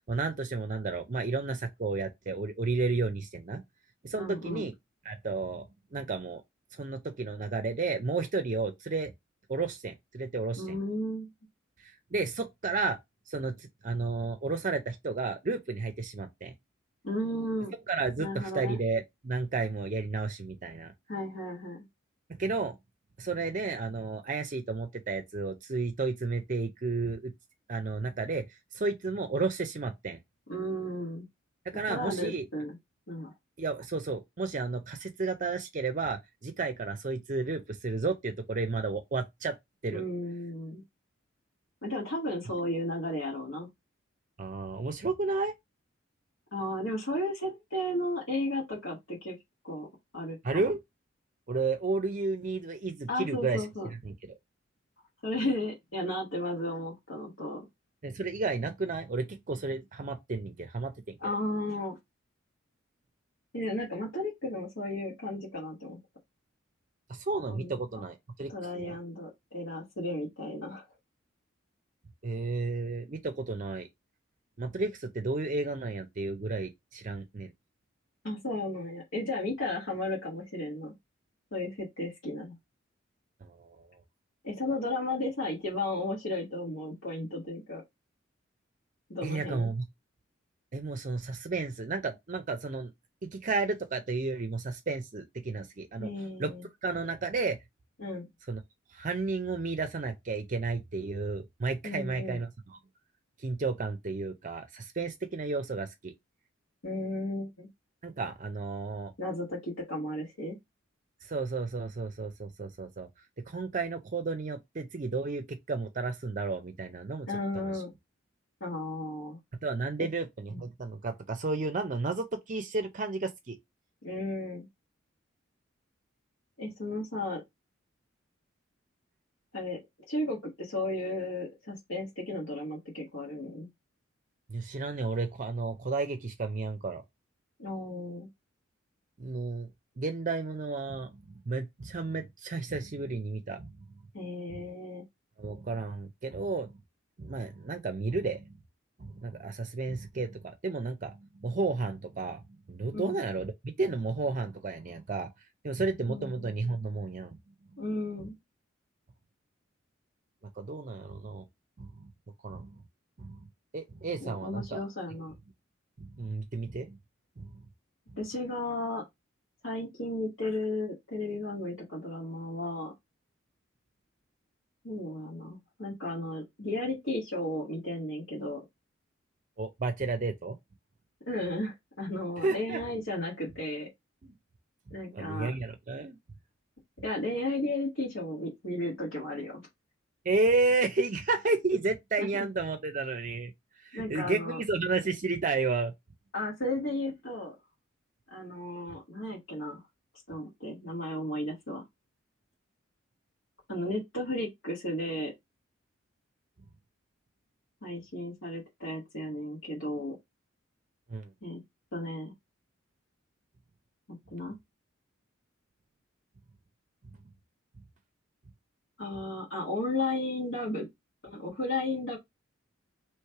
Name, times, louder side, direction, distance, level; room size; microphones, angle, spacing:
voice 1, 0.1-3.6 4.0-4.7 5.0-5.7 5.9-6.4 6.7-9.1 9.5-10.8 11.8-13.0 13.3-16.5 17.9-20.9 22.4-22.8 23.2-27.3 27.7-28.4 28.7-30.2 31.7-32.4 33.6-39.6 39.8-40.0 44.4-45.5 50.4-50.8 51.5-53.6 53.9-54.1 58.0-61.2 67.1-69.0 72.2-73.9 74.6-77.5 83.4-83.8 89.2-89.8 90.7-92.9 93.2-96.1 96.4-96.5 96.8-97.6 98.5-98.6 98.9-102.8 103.4-106.1 108.0-109.1 111.2-113.1 113.5-117.3 117.5-117.7 119.6-123.6 134.5-137.0 139.2-139.7 140.0-143.7 144.5-144.6 145.4-146.8 147.2-148.5 149.0-152.4 152.7-155.3 155.6-157.4 160.6-161.4 161.8-162.1 162.4-162.7 163.2-163.5 163.7-164.8 166.0-167.0 167.4-167.5 179.6-180.6 182.4-182.8 184.2-184.3 184.9-186.2 190.2-193.5 193.8-195.9 211.1-211.3, right 3 dB, 40° right, 0.5 m, -32 dB
voice 2, 4.2-4.6 10.6-11.3 17.0-17.7 18.2-18.8 21.1-21.8 30.5-31.3 31.9-32.8 33.1-33.3 39.9-40.8 41.8-43.7 46.5-49.4 49.6-49.9 50.1-50.7 53.1-53.9 55.2-57.6 61.2-61.9 63.5-66.0 67.5-67.8 68.5-70.8 78.2-80.9 81.5-82.5 84.4-87.8 89.1-89.7 96.0-96.7 98.0-98.3 101.8-102.4 106.8-107.7 109.2-110.6 117.3-117.9 118.6-119.4 120.0-120.1 120.5-120.6 124.0-124.7 126.6-127.4 129.5-129.8 130.1-133.7 137.6-138.3 144.1-145.0 152.9-153.2 156.1-156.8 157.8-158.4 164.2-165.3 168.2-169.0 169.6-172.9 174.8-178.6 181.3-183.9 184.9-185.5 187.0-189.6 192.2-192.3 193.9-194.6 196.3-197.6 198.3-199.8 200.3-201.8 203.7-205.3 207.8-210.2 211.4-211.6 211.9-212.3 214.1-214.6 219.0-220.9 221.2-222.2, left 1 dB, 75° left, 1.6 m, -34 dB
3.2 x 3.1 x 4.5 m
head